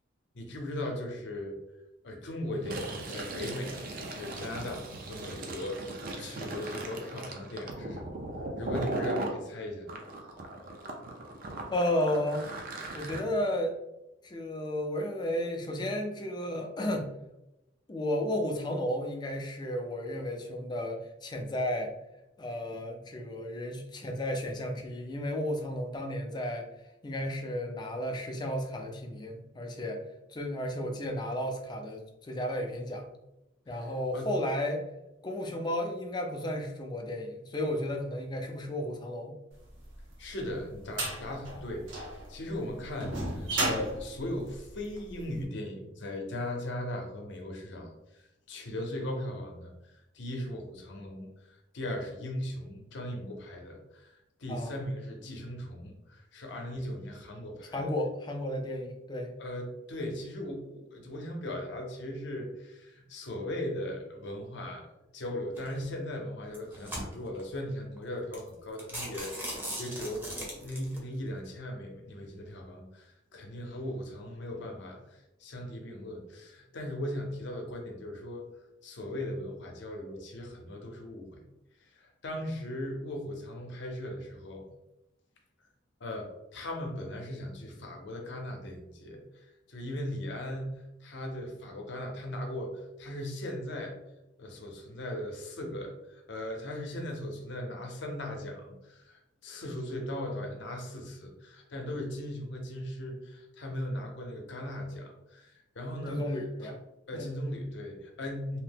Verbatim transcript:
你知不知道，就是呃，中国电影在北美，就是加拿大和美国取得最高票房的电影是什么？如果你不知道，你猜一下。呃，我觉得这个，我认为首先这个我卧虎藏龙应该是我认为其中的潜在呃这个人潜在选项之一，因为卧虎藏龙当年在应该是拿了十项奥斯卡的提名，而且最而且我记得拿了奥斯卡的最佳外语片奖，然后后来功夫熊猫应该不算是中国电影，所以我觉得可能应该是不是卧虎藏龙。是的，你答答得很对。其实我们看，呃，所有非英语电影在加加拿大和美国市场取得最高票房的，第一是《卧虎藏龙》，第二是《英雄》，张艺谋拍的，第三啊，名是《寄生虫》，是二零一九年韩国拍的。韩国韩国的电影，对。呃，对，其实我我我想表达的其实是所谓的文化交流，当然现在文化交流可能很弱了。虽然你想哪吒的票房很高，但也也只有那那一两千万美美金的票房，肯定和《卧虎藏龙》没有办法相提并论。但是我想提到的观点就是说，所谓的文化交流，其实很多都是误会。当时《卧虎藏龙》拍摄的时候，呃，他们本来是想去法国的戛纳电影节，就是因为李安他的法国戛纳，他拿过，他是现在呃所存在的四个，呃，他是现在所存在的拿三大奖次数最高的导演，拿四次，但是都是金熊和金狮，他没有拿过那个戛纳奖。然后呢，金棕榈是他吧？呃金棕榈对，哎、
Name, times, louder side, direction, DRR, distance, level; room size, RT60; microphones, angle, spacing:
voice 1, 0.3-1.6 2.0-5.8 6.2-8.2 8.6-9.9 34.1-34.3 40.2-54.1 54.4-57.9 59.4-64.9 65.1-78.4 78.8-81.4 81.8-84.7 86.0-94.0 94.4-106.2 106.6-106.7 107.1-108.6, left 1 dB, 60° left, 1 dB, 0.6 m, -38 dB
Fill (with liquid), 2.6-9.4 9.9-13.2, right 2 dB, 45° right, 0.4 m, -38 dB
voice 2, 11.7-12.5 12.9-13.8 14.2-17.1 17.9-21.9 22.4-26.7 27.0-30.0 30.3-33.1 33.7-34.8 35.2-39.3 54.5-54.7 57.7-59.4 106.1-106.8 107.1-107.3, left 1 dB, 20° left, 3 dB, 0.4 m, -33 dB
sound 1, 39.9-45.3, right 2 dB, 70° right, 0.8 m, -35 dB
sound 2, 65.6-65.8 66.4-67.4 68.0-68.1 68.3-68.5 68.8-71.0, right 1 dB, 10° right, 0.6 m, -39 dB
2.8 x 2.1 x 3.4 m, 0.91 s
head